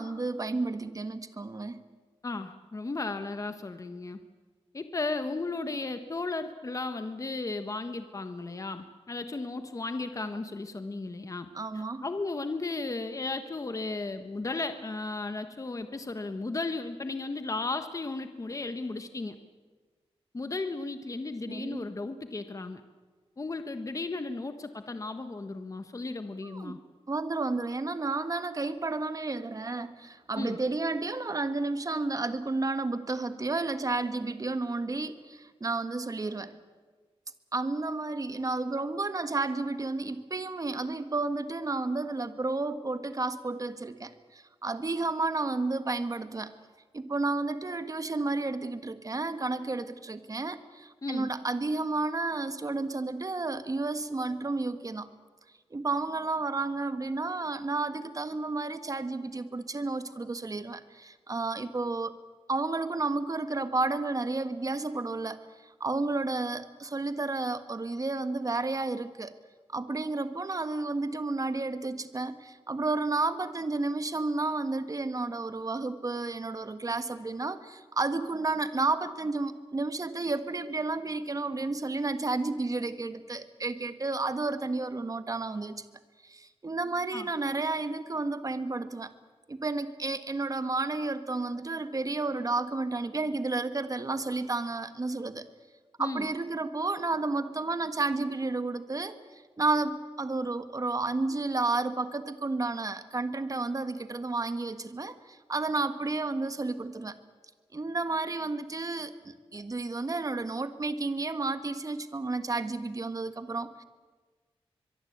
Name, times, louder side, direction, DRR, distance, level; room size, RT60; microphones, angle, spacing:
voice 1, 0.0-1.8 11.5-12.0 21.5-21.9 26.5-26.8 27.1-36.5 37.5-46.5 46.9-55.1 55.7-62.1 62.5-69.3 69.7-85.8 86.2-89.1 89.5-95.5 96.0-107.2 107.7-113.7, right 3 dB, 35° right, 10 dB, 1.6 m, -31 dB
voice 2, 2.2-4.2 4.7-19.4 20.3-22.8 23.4-26.8 30.3-30.6 51.0-51.3 87.1-87.3 96.0-96.3, left 3 dB, 30° left, 8 dB, 1.4 m, -35 dB
24.0 x 23.0 x 8.7 m, 1.4 s
wide cardioid pair, 100°, 10 cm